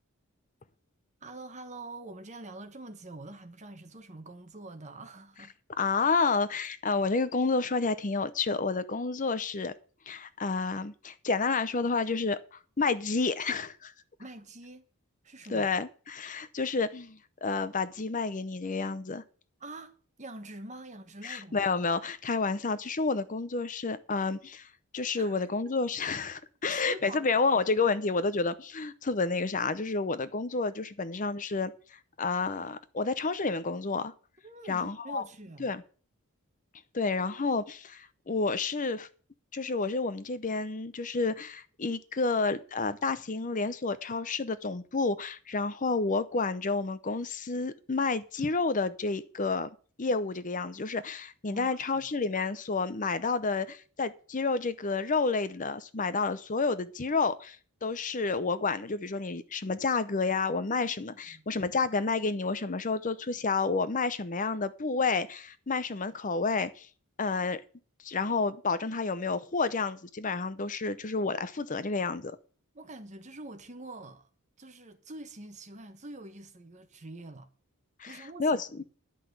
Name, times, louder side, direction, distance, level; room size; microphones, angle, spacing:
voice 1, 1.2-5.5 14.2-14.8 15.2-15.7 19.6-19.9 20.2-21.6 25.2-25.4 26.7-27.3 34.4-35.7 51.5-51.8 60.6-60.9 61.3-61.5 72.7-74.3 74.6-77.5 78.1-78.8, right 2 dB, 35° right, 1.3 m, -45 dB
voice 2, 5.8-9.7 10.1-13.9 15.5-19.2 21.2-34.1 34.7-35.2 35.6-35.8 36.9-39.1 39.5-49.7 50.0-66.9 67.2-67.6 68.0-72.4 78.0-78.8, left 4 dB, 35° left, 0.7 m, -30 dB
11.0 x 5.9 x 8.0 m
head